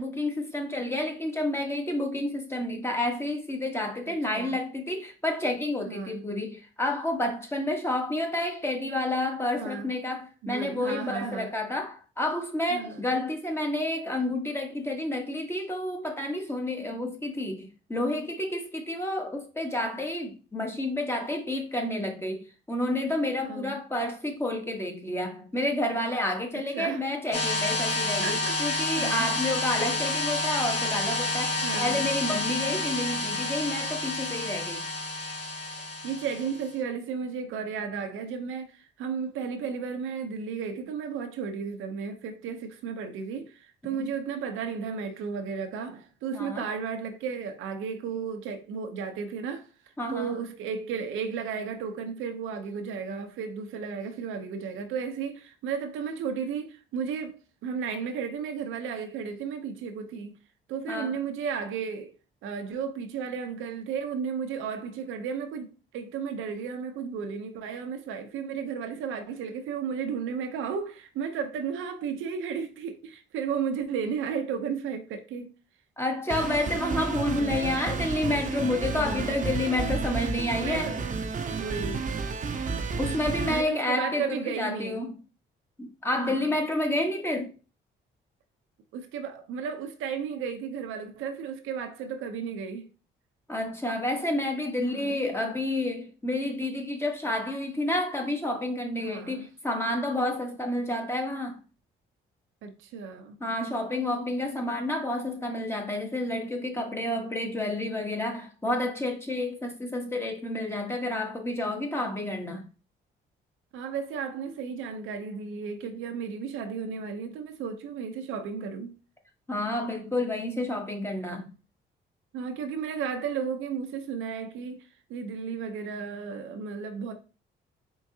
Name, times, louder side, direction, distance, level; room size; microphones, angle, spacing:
voice 1, 0.0-34.8 43.9-44.1 46.3-46.7 50.0-50.4 60.9-61.2 76.0-81.0 83.0-85.2 85.8-87.5 93.5-101.6 103.4-112.6 119.5-121.5, left 1 dB, 10° left, 1.2 m, -30 dB
voice 2, 4.1-4.6 5.8-6.2 9.5-9.9 10.4-11.5 12.7-13.1 23.5-23.8 26.7-27.0 28.2-29.3 31.6-32.1 36.0-49.7 50.1-60.3 60.7-62.1 62.4-75.5 77.3-77.6 78.9-79.4 80.6-81.0 81.6-82.1 83.5-85.0 86.1-86.6 88.9-92.9 94.8-95.2 99.0-99.5 102.6-103.4 113.7-119.0 122.3-127.1, right 6 dB, 90° right, 0.7 m, -34 dB
sound 1, 27.3-36.7, left 2 dB, 55° left, 1.9 m, -29 dB
sound 2, 76.3-83.6, right 5 dB, 40° right, 0.7 m, -31 dB
4.6 x 3.7 x 2.7 m
cardioid pair, 90°, 20 cm